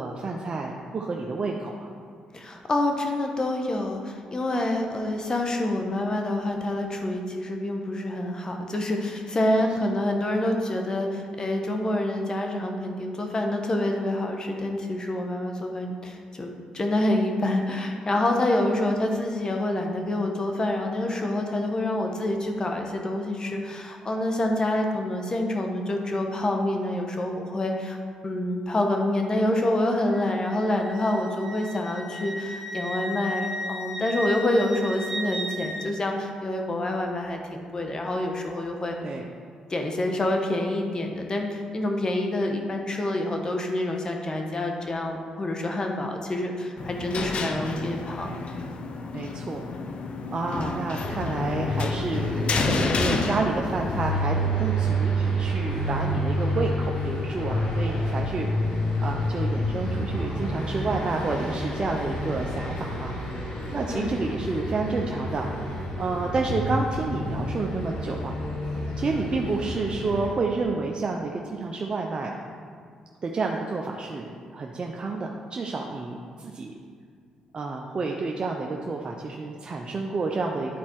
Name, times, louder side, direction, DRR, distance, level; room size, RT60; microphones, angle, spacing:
voice 1, 0.0-1.9 9.6-9.7 39.0-39.2 49.1-49.7 50.3-58.7 59.0-63.2 63.7-68.3 69.0-72.3 73.2-76.7 77.5-80.8, right 3 dB, 40° right, 0 dB, 0.7 m, -30 dB
voice 2, 2.3-28.0 28.2-39.0 39.7-48.4 63.9-64.1, left 1 dB, 35° left, 2 dB, 1.2 m, -27 dB
Wind instrument woodwind instrument, 30.1-35.9, equal, 15° right, 1.5 m, -35 dB
Heavy Metal Door (Close), 46.8-54.1, left 4 dB, 55° left, 0.7 m, -30 dB
sound 1, 51.0-70.3, equal, 80° left, 2.0 m, -29 dB
10.0 x 4.2 x 4.5 m, 2.1 s
supercardioid pair, 70°, 2 cm